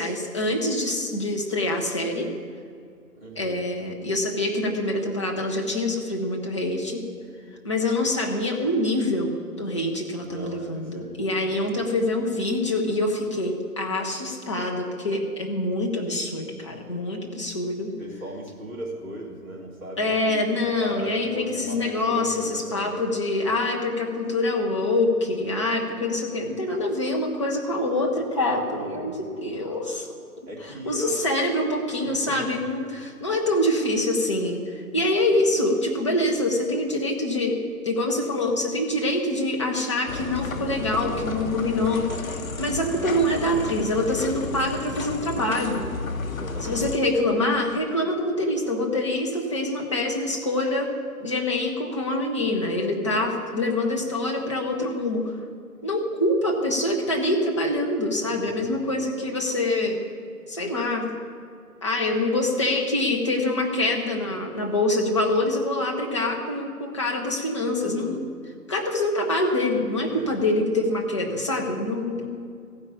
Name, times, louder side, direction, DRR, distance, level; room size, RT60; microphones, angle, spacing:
voice 1, 0.0-2.3 3.4-7.0 7.6-9.3 9.6-17.9 20.0-30.1 30.9-37.6 37.8-42.0 42.6-45.9 46.6-50.9 51.2-55.3 55.8-60.0 60.5-61.1 61.8-68.3 68.7-72.3, left 1 dB, 20° left, -1 dB, 0.8 m, -25 dB
voice 2, 3.2-3.5 10.2-11.9 18.0-23.1 28.6-29.2 30.5-31.2 32.0-32.6 42.5-42.8 46.3-46.9 58.2-58.7 70.1-70.3, equal, 10° right, -8 dB, 1.9 m, -38 dB
sound 1, 40.1-47.0, left 3 dB, 60° left, 1.0 m, -32 dB
15.0 x 5.7 x 8.5 m, 2.3 s
figure-of-eight pair, 150°, 46 cm